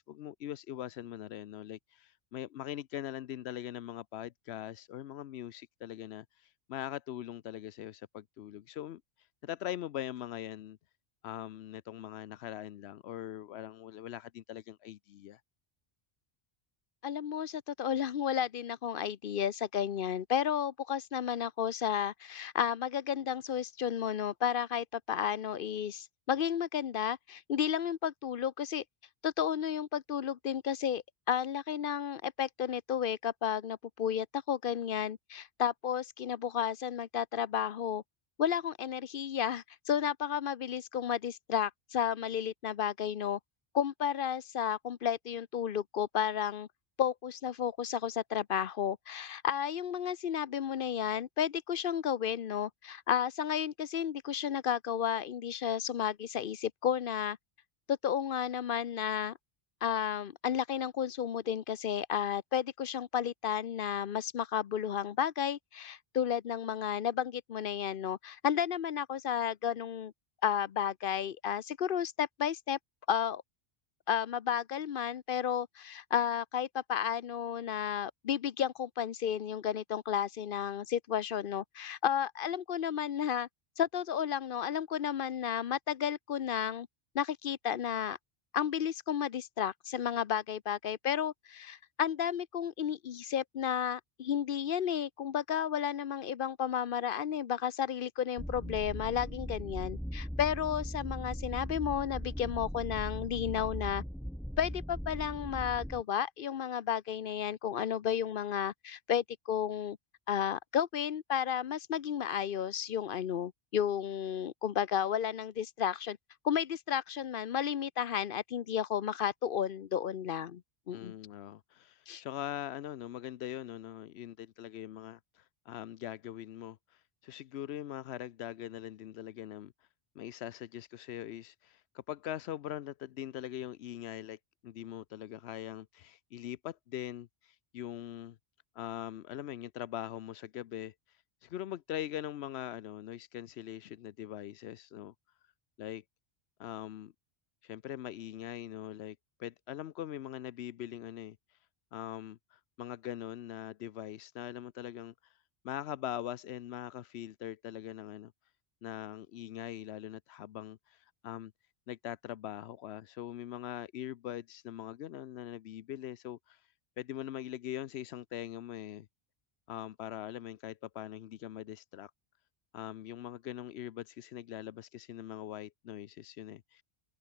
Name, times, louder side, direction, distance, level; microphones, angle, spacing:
voice 1, 0.0-9.0 9.4-10.8 11.2-15.4 120.9-129.7 130.2-134.4 134.6-138.4 138.8-140.9 141.4-145.1 145.8-146.0 146.6-147.1 147.6-151.4 151.9-155.1 155.6-158.3 158.8-161.5 161.9-166.6 167.0-169.1 169.7-172.1 172.7-176.8, left 12 dB, 90° left, 0.9 m, -42 dB
voice 2, 17.0-28.8 29.2-38.0 38.4-43.4 43.7-46.7 47.0-57.4 57.9-59.3 59.8-70.1 70.4-72.8 73.1-73.4 74.1-83.5 83.8-86.9 87.1-88.2 88.5-104.0 104.6-110.0 110.3-116.2 116.4-120.6 120.9-121.1 122.1-122.2, left 9 dB, 60° left, 0.8 m, -32 dB
sound 1, 98.4-106.0, equal, ahead, 0.8 m, -39 dB
omnidirectional pair, 1.1 m